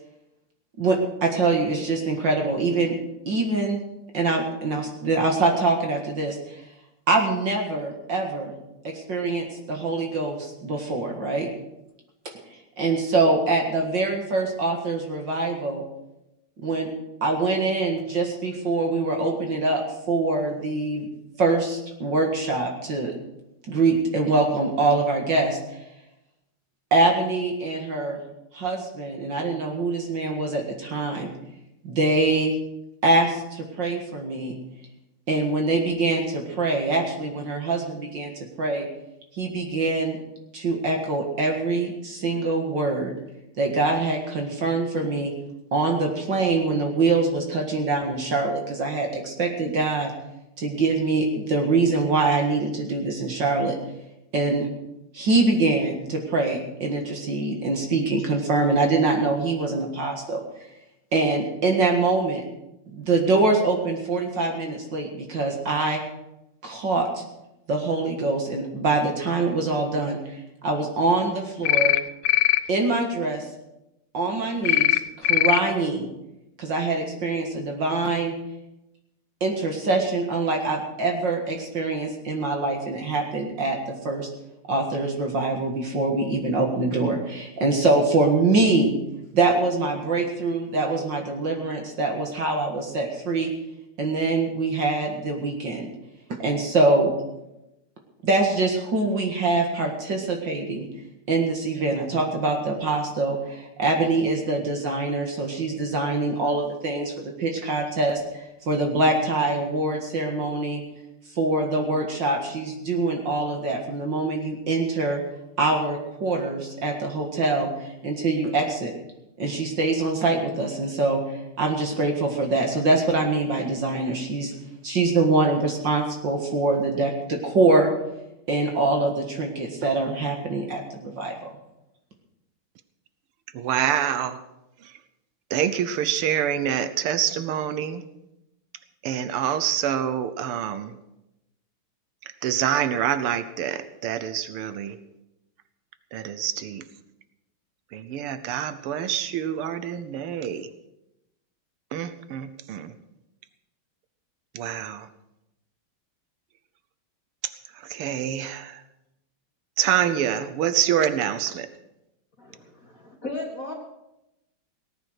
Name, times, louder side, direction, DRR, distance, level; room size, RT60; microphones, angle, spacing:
voice 1, 0.8-2.9 3.3-3.8 4.1-6.6 7.1-8.5 8.8-11.5 12.8-15.8 16.6-16.9 17.2-19.8 20.1-21.1 21.4-23.1 23.7-25.8 26.9-28.2 28.5-31.3 31.8-32.5 33.0-34.5 35.3-38.3 38.6-38.9 39.3-40.2 40.5-43.1 43.6-45.3 45.7-50.1 50.6-53.8 54.3-54.7 55.1-60.4 61.1-62.4 62.9-66.0 66.6-67.2 67.7-71.9 72.7-73.5 74.1-76.1 76.6-78.3 79.4-84.3 84.7-89.0 89.3-93.5 94.0-95.9 96.4-97.1 98.2-100.9 101.3-110.8 111.3-115.2 115.6-118.9 119.4-124.5 124.8-127.9 128.5-131.4, right 3 dB, 55° right, 2 dB, 2.4 m, -24 dB
sound 1, 71.6-72.0 72.2-72.6 74.6-75.0 75.2-75.6, left 14 dB, 70° left, 1.3 m, -19 dB
voice 2, 133.6-134.4 135.5-138.0 139.0-140.9 142.4-145.0 146.1-146.8 147.9-150.7 151.9-152.9 154.6-155.1 157.9-158.8 159.8-161.7, right 10 dB, 90° right, 12 dB, 1.8 m, -26 dB
voice 3, 162.4-163.7, left 2 dB, 40° left, -1 dB, 2.6 m, -35 dB
18.5 x 9.4 x 6.6 m, 0.90 s
omnidirectional pair, 2.4 m